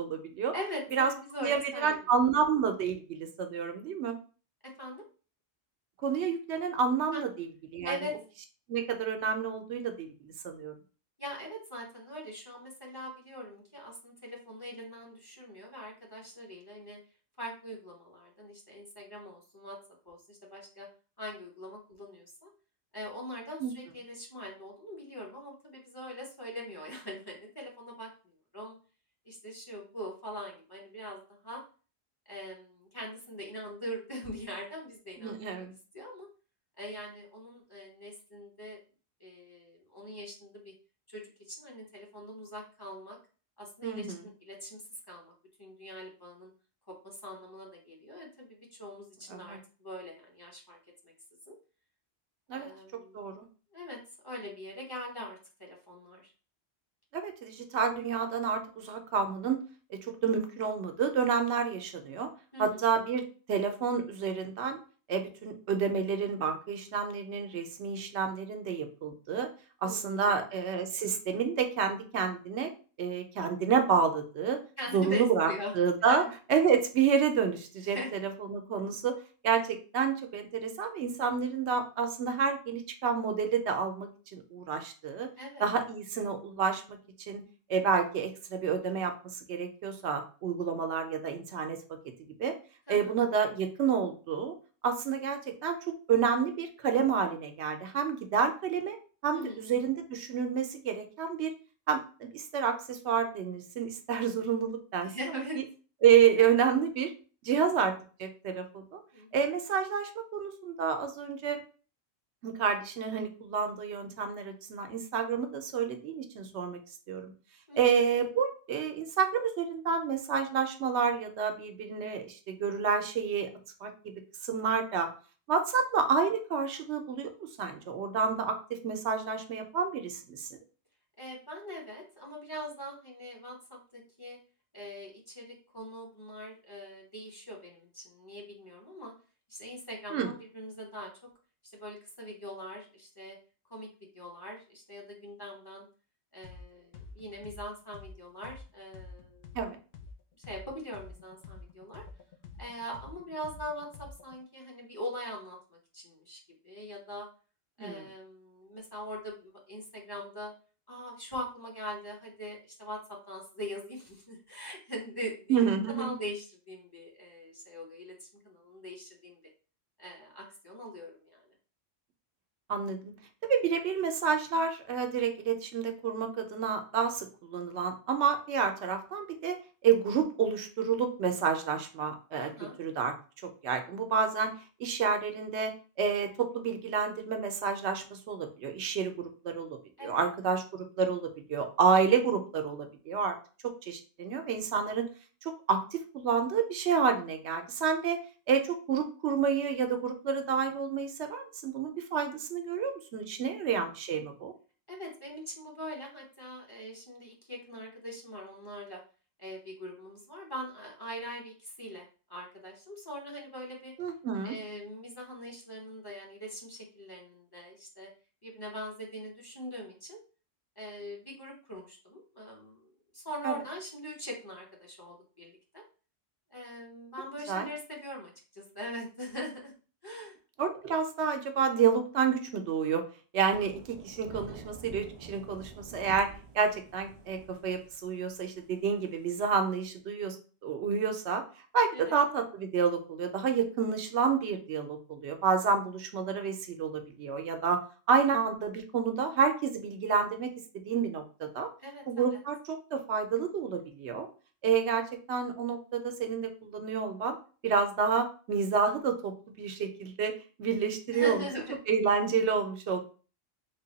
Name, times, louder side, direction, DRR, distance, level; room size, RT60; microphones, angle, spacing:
voice 1, 0.0-0.5 0.9-1.1 1.4-4.2 6.0-7.5 7.7-8.0 8.7-10.7 23.6-23.7 35.2-35.7 43.8-44.2 49.3-49.6 52.5-52.7 53.1-53.5 57.1-59.6 59.9-62.3 62.6-64.8 65.1-69.5 69.8-72.7 73.0-74.6 74.9-76.2 76.5-79.2 79.4-85.3 85.6-87.0 87.3-87.4 87.7-89.1 89.5-91.8 92.4-92.5 92.9-94.6 94.8-95.8 96.1-99.0 99.2-101.5 101.9-105.6 106.0-107.1 107.4-107.9 108.2-109.0 109.3-111.6 112.4-116.8 117.1-117.3 117.8-123.5 123.8-124.1 124.4-125.1 125.5-130.5 140.1-140.3 149.5-149.8 157.8-158.0 165.5-166.2 172.7-173.1 173.5-182.5 182.8-183.1 183.6-184.5 184.8-189.1 189.4-193.4 193.6-195.1 195.4-198.2 198.5-204.5 214.0-214.6 223.4-223.6 227.5-227.7 230.6-233.0 233.3-236.3 236.5-240.4 240.6-241.4 241.7-247.8 248.1-250.5 250.8-251.7 252.1-254.3 254.6-257.4 257.6-261.4 261.9-263.0, right 6 dB, 85° right, 6 dB, 0.9 m, -29 dB
voice 2, 0.5-2.0 4.8-5.0 7.1-7.2 7.8-8.1 11.2-17.0 17.4-19.8 20.0-20.9 21.2-22.5 22.9-28.8 29.2-31.6 32.3-35.7 35.9-36.3 36.8-38.8 39.2-40.7 41.1-43.2 43.6-45.3 45.6-46.5 47.0-50.8 51.0-51.1 51.5-51.6 52.5-53.3 53.7-54.0 54.2-56.3 62.5-62.8 69.8-70.5 74.8-75.7 76.0-76.3 77.8-78.1 85.4-85.7 92.9-93.1 99.3-99.6 105.0-105.6 106.4-106.5 109.1-109.4 117.7-117.9 131.2-134.4 134.7-139.1 139.5-141.1 141.7-143.4 143.7-143.9 144.1-145.9 146.3-149.6 150.5-152.0 152.6-157.3 157.8-160.5 160.9-163.0 163.3-169.4 170.0-171.4 182.4-182.8 190.0-190.3 203.5-203.8 204.9-209.0 209.4-212.0 212.3-213.9 214.4-218.1 218.4-220.2 220.8-222.9 223.1-225.8 226.5-229.7 230.0-230.4 234.3-234.7 241.9-242.1 251.8-252.2 261.1-261.8, equal, 25° left, -2 dB, 0.7 m, -42 dB
sound 1, 146.4-146.6 146.9-150.6 150.9-154.4, left 5 dB, 65° left, 0.7 m, -48 dB
Thunder / Rain, 233.5-239.9, right 5 dB, 55° right, 0.4 m, -48 dB
3.3 x 2.2 x 3.9 m, 0.37 s
omnidirectional pair, 1.1 m